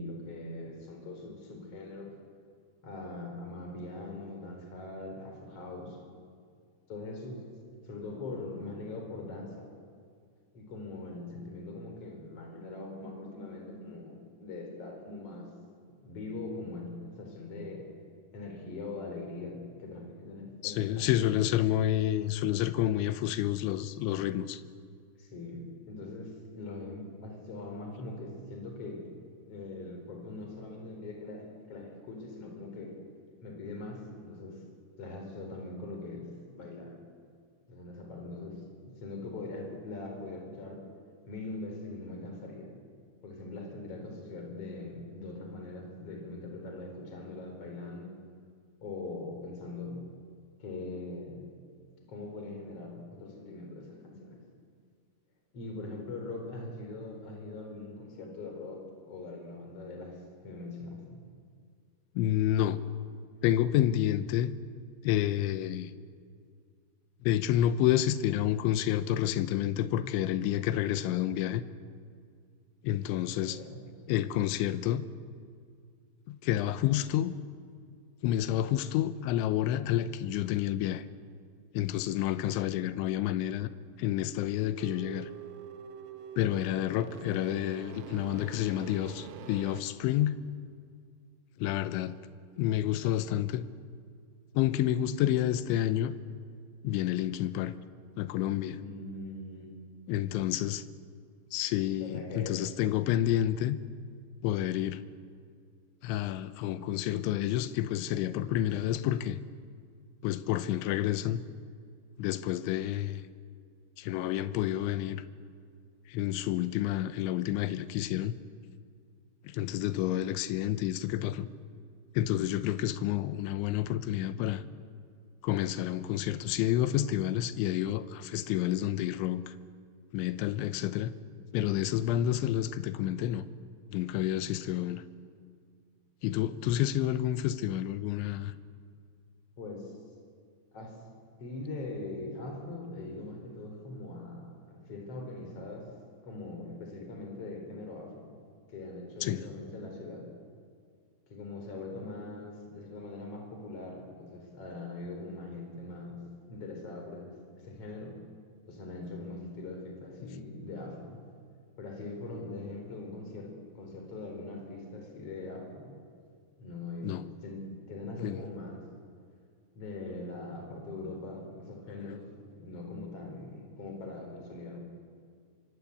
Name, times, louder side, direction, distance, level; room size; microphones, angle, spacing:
voice 1, 0.0-2.2 2.8-6.0 6.9-9.7 10.5-15.5 15.9-17.9 18.3-21.4 25.2-29.1 29.4-33.0 33.4-34.6 35.0-37.0 37.7-40.9 41.3-42.8 43.2-48.1 48.8-50.1 50.6-51.6 52.1-54.4 55.5-61.2 69.9-70.4 73.2-73.8 86.7-87.2 98.7-99.8 102.0-102.6 139.6-139.9 140.7-141.0 141.4-145.9 146.2-148.4 148.7-150.3 151.3-156.2 156.5-158.2 158.7-161.2 161.8-166.0 166.6-168.9 169.7-174.8, left 2 dB, 35° left, 4.9 m, -42 dB
voice 2, 20.6-24.6 62.2-62.8 63.4-64.5 65.0-65.9 67.3-71.6 72.8-73.6 74.1-75.0 76.3-77.4 78.2-81.1 81.7-83.7 84.0-85.3 86.4-90.4 91.6-92.2 92.6-93.7 94.5-96.2 96.8-97.8 98.2-98.8 100.1-100.8 101.5-103.8 104.4-105.0 106.0-109.4 110.2-111.4 112.2-113.2 114.0-115.2 116.1-118.4 119.4-121.5 122.1-124.6 125.4-129.5 130.1-131.1 131.5-133.5 133.9-135.0 136.2-138.5 149.2-149.5 167.0-167.3 168.2-168.4, left 12 dB, 85° left, 3.3 m, -29 dB
sound 1, 84.8-89.8, right 9 dB, 70° right, 2.6 m, -45 dB
24.5 x 24.5 x 8.3 m
omnidirectional pair, 5.2 m